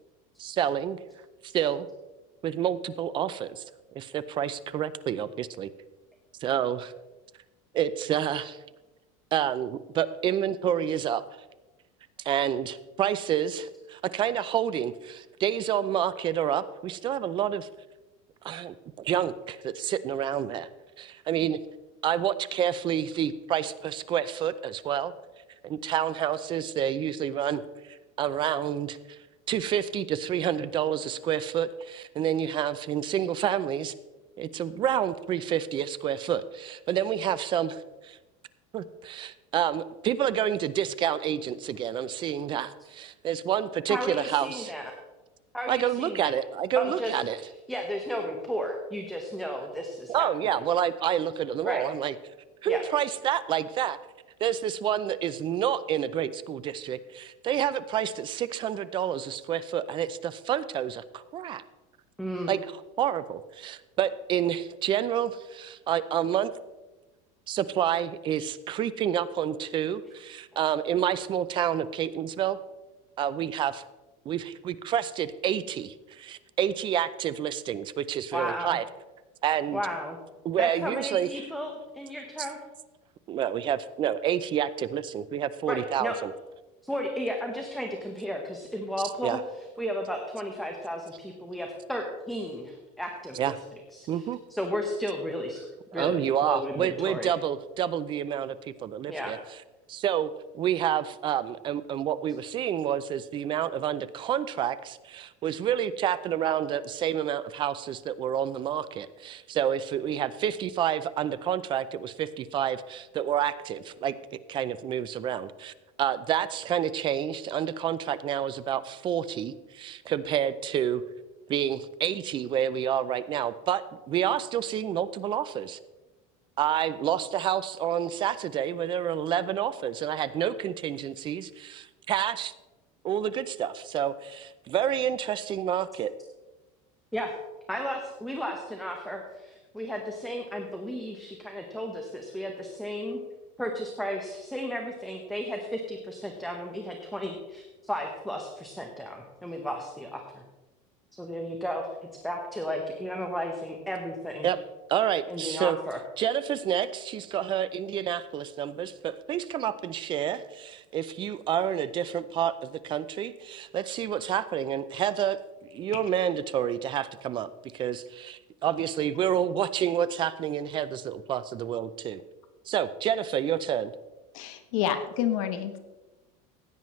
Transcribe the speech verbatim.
selling still with multiple offers, if they're priced correctly, obviously. So it's, uh, um, but inventory is up and prices are kind of holding. Days on market are up. We still have a lot of uh, junk that's sitting around there. I mean, I watch carefully the price per square foot as well. In townhouses, they usually run around two hundred fifty to three hundred dollars a square foot. And then you have in single families, it's around three hundred fifty dollars a square foot. But then we have some, um, people are going to discount agents again. I'm seeing that. There's one particular How are you house. Seeing that? I go look at it. I go oh, look just, at it. Yeah, there's no report. You just know this is Oh, happening. Yeah. Well, I, I look at them right. all. I'm like, who yeah. priced that like that? There's this one that is not in a great school district. They have it priced at six hundred dollars a square foot, and it's the photos are crap, mm. like horrible. But in general, I, our month supply is creeping up on two. Um, in my small town of Catonsville, uh, we have we've we crested eighty, eighty active listings, which is really wow. high. And wow. where That's usually how many people in your town? Well, we have, no, eighty active listings. We have forty thousand. Right. No, forty, yeah, I'm just trying to compare, because in Walpole, yeah. we have about twenty-five thousand people. We have thirteen active yeah. listings. Mm-hmm. So we're still really, really Oh, you are. We're, we're double, double the amount of people that live yeah. here. So we have, um, and, and what we were seeing was is the amount of under contracts was really tapping around the same amount of houses that were on the market. So if we had fifty-five under contract, it was fifty-five that were active, like it kind of moves around. Uh, that's kind of changed. Under contract now is about forty compared to being eighty where we are right now. But we are still seeing multiple offers. I lost a house on Saturday where there were eleven offers and I had no contingencies, cash, all the good stuff. So very interesting market. Yeah, I lost, we lost an offer. We had the same, I believe she kind of told us this, we had the same purchase price, same everything. They had fifty percent down and we had twenty-five plus percent down and we lost the offer. So there you go. It's back to like analyzing everything. Yep. All right. So offer. Jennifer's next. She's got her Indianapolis numbers, but please come up and share if you are in a different part of the country. Let's see what's happening. And Heather, you're mandatory to have to come up because obviously we're all watching what's happening in Heather's little parts of the world too. So Jennifer, your turn. Yeah. Good morning.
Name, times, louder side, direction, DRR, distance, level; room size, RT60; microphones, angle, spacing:
voice 1, 0.4-1.0 1.4-1.9 2.4-3.6 4.0-5.7 6.4-6.9 7.7-8.6 9.3-11.2 12.2-17.7 18.4-20.7 21.0-21.6 22.0-25.1 25.6-27.6 28.2-29.2 29.5-33.9 34.4-38.2 38.7-44.7 45.7-47.4 50.1-52.1 52.6-54.0 54.4-61.6 62.5-62.6 63.0-66.5 67.5-72.6 73.2-73.8 74.3-78.8 79.4-79.8 80.4-81.3 83.3-86.3 89.2-89.4 93.3-93.5 94.1-94.4 95.9-99.4 99.9-115.7 116.0-121.0 121.5-125.8 126.6-132.5 133.0-136.1 154.4-154.6 154.9-155.8 156.2-165.4 165.7-167.5 167.7-172.2 172.7-173.9, right 10 dB, 30° right, 15 dB, 0.4 m, -29 dB
voice 2, 43.9-44.9 45.5-46.3 46.8-50.3 51.6-51.8 52.7-52.8 62.2-62.5 78.3-78.8 79.7-80.2 80.6-82.6 85.7-86.2 86.8-89.4 89.8-93.5 93.9-97.3 99.1-99.3 137.1-137.3 137.7-143.2 143.6-150.4 151.1-151.9 152.2-154.5 155.3-156.0, equal, ahead, 1 dB, 1.0 m, -34 dB
voice 3, 174.3-175.8, left 10 dB, 80° left, 8 dB, 1.1 m, -29 dB
16.0 x 9.1 x 3.1 m, 1.1 s
cardioid pair, 155°, 17 cm